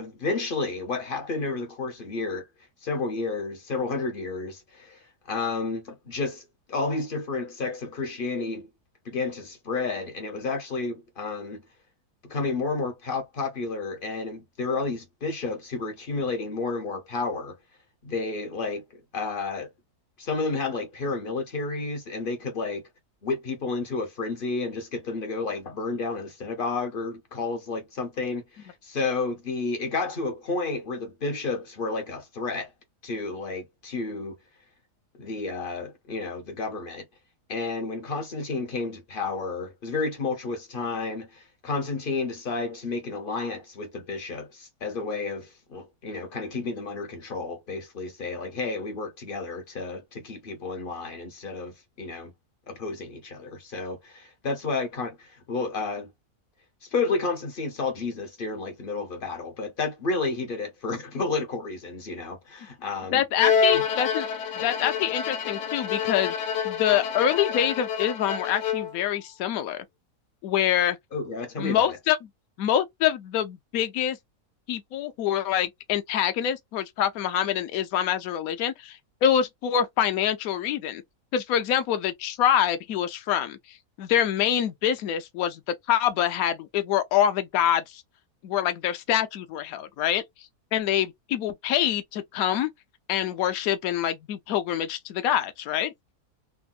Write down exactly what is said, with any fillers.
eventually, what happened over the course of year, several years, several hundred years, um, just all these different sects of Christianity began to spread, and it was actually um, becoming more and more po- popular. And there were all these bishops who were accumulating more and more power. They like uh, some of them had like paramilitaries, and they could like whip people into a frenzy and just get them to go like burn down a synagogue or cause like something. So the it got to a point where the bishops were like a threat to like to the uh, you know the government. And when Constantine came to power, it was a very tumultuous time. Constantine decided to make an alliance with the bishops as a way of, you know, kind of keeping them under control. Basically, say like, hey, we work together to to keep people in line instead of, you know, opposing each other. So that's why I con- well, uh, supposedly Constantine saw Jesus during like the middle of a battle, but that really he did it for political reasons, you know. Um, that's actually that's that's actually interesting too, because the early days of Islam were actually very similar, where oh, yeah, tell me most of most of the biggest people who were like antagonists towards Prophet Muhammad and Islam as a religion, it was for financial reasons. Because, for example, the tribe he was from, their main business was the Kaaba had it where all the gods were like their statues were held, right? And they people paid to come and worship and like do pilgrimage to the gods, right?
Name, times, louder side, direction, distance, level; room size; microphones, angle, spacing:
voice 1, 0.0-2.5 2.8-5.0 5.3-8.7 9.1-11.6 12.3-17.6 18.0-18.8 19.1-19.7 20.2-22.8 23.2-32.7 33.0-34.3 35.2-37.1 37.5-52.3 52.7-56.1 56.9-63.2 63.7-63.8 71.1-72.0, left 3 dB, 55° left, 0.6 m, -31 dB
voice 2, 63.1-64.3 64.5-66.3 66.6-69.8 70.4-71.0 71.6-72.2 72.6-74.2 74.7-81.0 81.3-83.6 84.0-88.0 88.4-90.2 90.7-92.7 93.1-95.9, left 10 dB, 70° left, 1.0 m, -25 dB
Bowed string instrument, 63.4-69.1, left 6 dB, 85° left, 1.3 m, -27 dB
3.4 x 2.0 x 2.3 m
omnidirectional pair, 1.7 m